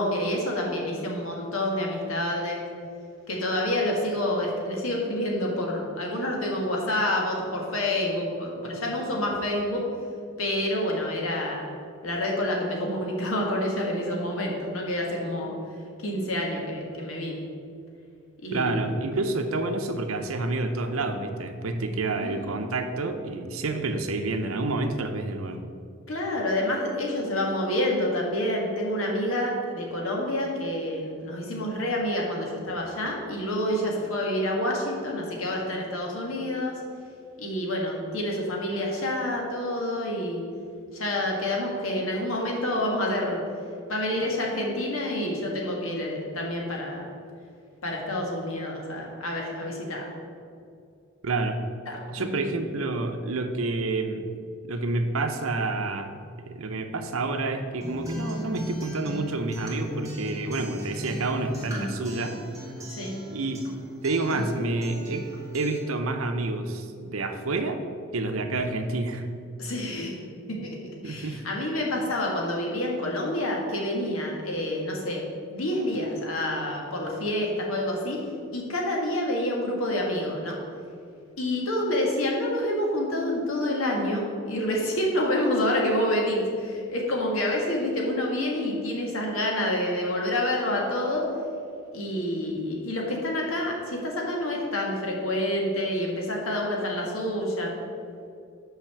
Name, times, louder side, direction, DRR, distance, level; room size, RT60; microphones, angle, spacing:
voice 1, 0.0-2.6 3.3-9.8 10.4-11.6 12.0-15.6 16.0-17.4 18.4-18.9 22.2-22.5 26.1-36.8 37.4-40.4 40.9-43.4 43.9-47.0 47.8-50.1 51.9-52.5 62.9-63.1 69.6-70.1 70.5-70.8 71.0-75.2 75.5-78.2 78.5-80.6 81.4-91.3 91.9-97.7, left 1 dB, 80° left, -1 dB, 1.7 m, -28 dB
voice 2, 18.5-25.6 51.2-51.6 52.1-54.3 54.7-56.1 56.5-62.7 63.3-63.6 64.0-65.2 65.5-67.8 68.1-69.3 71.0-71.4, right 2 dB, 85° right, 6 dB, 0.7 m, -29 dB
Acoustic guitar, 57.8-65.8, left 1 dB, 15° right, 1.5 m, -37 dB
5.9 x 5.6 x 6.9 m, 2.4 s
head